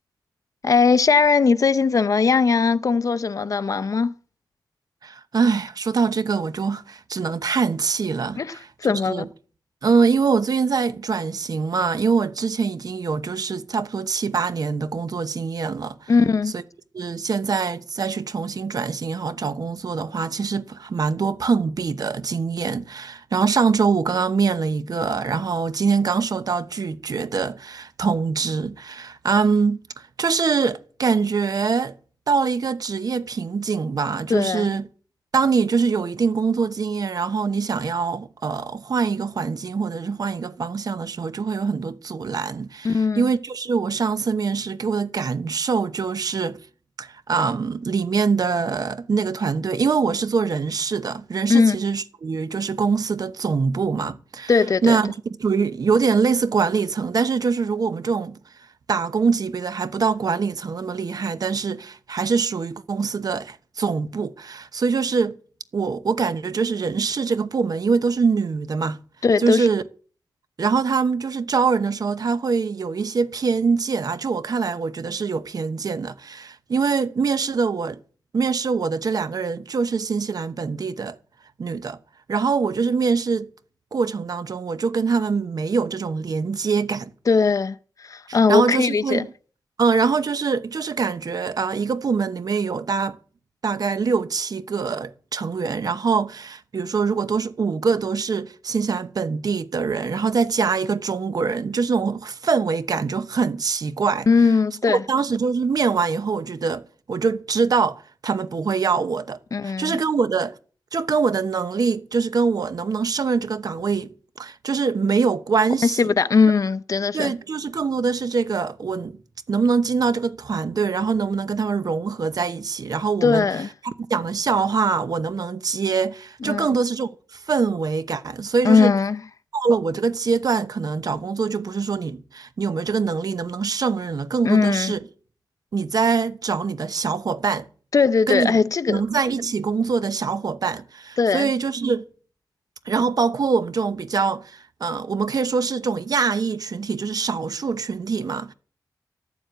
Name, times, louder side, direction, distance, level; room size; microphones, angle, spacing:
voice 1, 0.6-4.2 8.4-8.5 8.8-9.2 16.1-16.5 34.3-34.7 42.8-43.3 51.5-51.8 54.5-55.0 69.2-69.7 87.3-89.3 104.3-105.0 109.5-110.0 115.8-117.3 123.2-123.7 126.4-126.7 128.6-129.2 134.4-134.9 137.9-139.0 141.2-141.5, left 5 dB, 45° left, 0.7 m, -19 dB
voice 2, 5.0-8.7 9.0-9.3 9.8-16.1 16.5-16.6 16.9-31.9 32.3-34.9 35.3-46.6 47.0-54.5 54.8-55.1 55.4-58.4 58.9-65.4 65.7-69.0 69.4-69.8 70.6-78.0 78.3-81.2 81.6-82.0 82.3-83.5 83.9-87.1 88.3-89.3 89.8-93.2 93.6-104.3 104.8-106.8 107.1-110.5 110.9-114.1 114.4-116.1 117.1-119.2 119.5-123.5 123.8-128.9 129.5-135.0 135.7-137.7 138.3-138.5 138.9-142.0 142.8-148.5, right 5 dB, 55° right, 0.9 m, -24 dB
13.5 x 7.3 x 9.2 m
wide cardioid pair, 130°, 8 cm